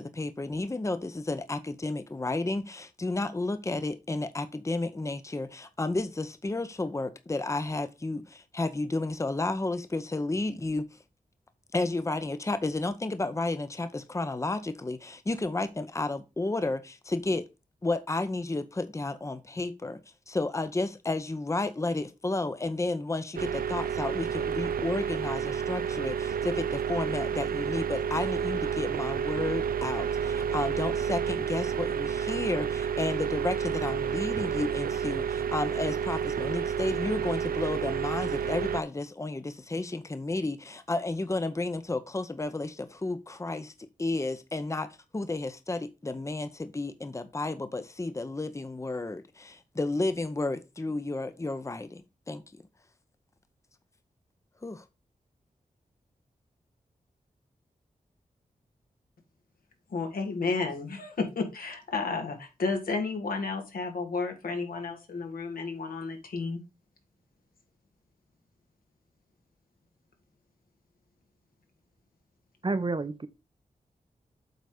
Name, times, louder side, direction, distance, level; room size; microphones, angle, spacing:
voice 1, 0.0-10.8 11.7-17.4 17.8-20.0 20.3-43.7 44.0-44.9 45.1-52.4 54.6-54.8, left 2 dB, 20° left, 0.8 m, -32 dB
sound 1, 23.4-38.8, right 7 dB, 90° right, 0.5 m, -30 dB
voice 2, 59.9-66.6, left 4 dB, 85° left, 2.1 m, -32 dB
voice 3, 72.6-73.3, right 3 dB, 35° right, 0.8 m, -29 dB
8.0 x 4.1 x 5.0 m
wide cardioid pair, 75°, 15 cm